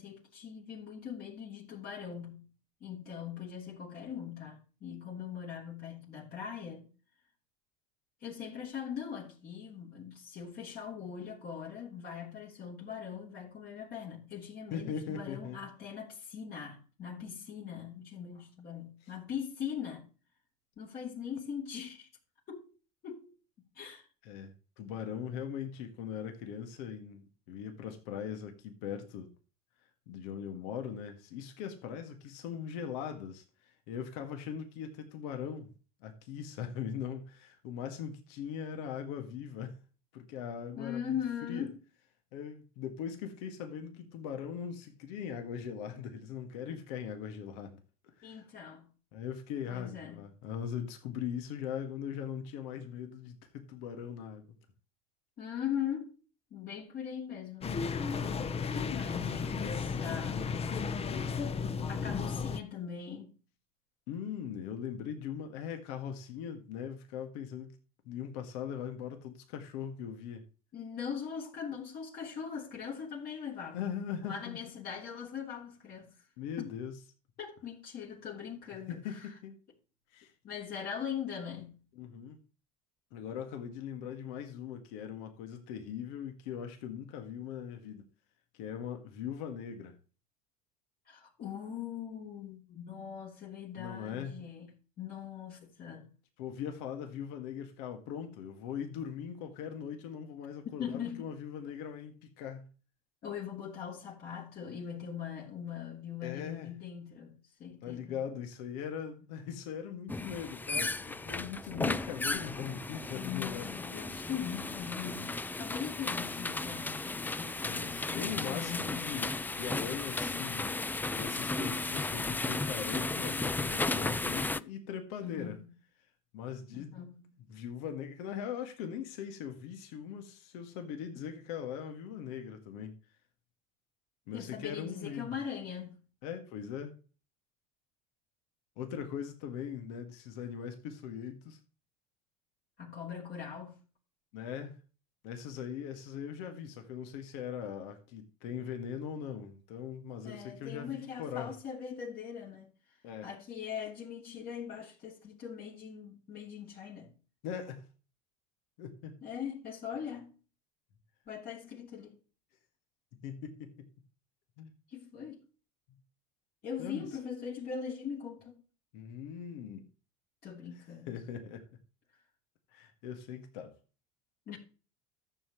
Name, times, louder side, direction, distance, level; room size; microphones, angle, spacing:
voice 1, 0.0-2.5 2.8-6.9 8.2-20.1 20.8-22.1 22.5-22.7 23.0-23.3 23.8-24.1 25.3-25.4 40.8-41.8 48.2-48.9 49.7-50.3 55.4-56.2 56.5-57.8 58.7-60.6 61.9-63.4 70.7-73.9 74.3-76.1 76.6-76.7 77.4-79.3 80.4-81.8 91.1-96.1 100.8-101.3 103.2-108.3 113.1-119.2 125.2-125.7 126.7-127.3 134.3-136.0 142.8-143.8 150.2-152.7 153.2-157.1 159.2-160.4 161.3-162.2 164.9-165.4 166.6-168.6 170.4-171.3 174.5-174.6, left 8 dB, 50° left, 3.4 m, -41 dB
voice 2, 14.7-15.6 24.2-29.3 30.1-35.7 36.0-39.8 40.1-41.2 41.4-41.7 42.3-47.8 48.2-48.4 49.1-54.5 64.1-67.8 68.1-70.4 73.7-74.6 76.4-77.0 78.9-79.6 80.1-80.3 82.0-82.4 83.1-88.1 88.5-90.0 93.8-94.4 96.4-102.7 106.2-106.7 107.8-114.1 117.6-120.8 121.1-125.6 126.3-127.0 127.5-133.0 134.3-135.4 136.2-136.9 138.8-141.6 144.3-144.8 145.2-151.5 153.0-153.3 157.4-157.8 158.8-159.2 163.2-163.9 164.6-164.7 166.8-167.1 168.9-169.9 171.1-171.6 172.7-173.7, left 8 dB, 70° left, 2.1 m, -40 dB
sound 1, 57.6-62.6, left 5 dB, 30° left, 1.1 m, -34 dB
sound 2, 110.1-124.6, left 3 dB, 10° left, 0.4 m, -35 dB
14.0 x 7.4 x 3.2 m
hypercardioid pair, 90°, 20 cm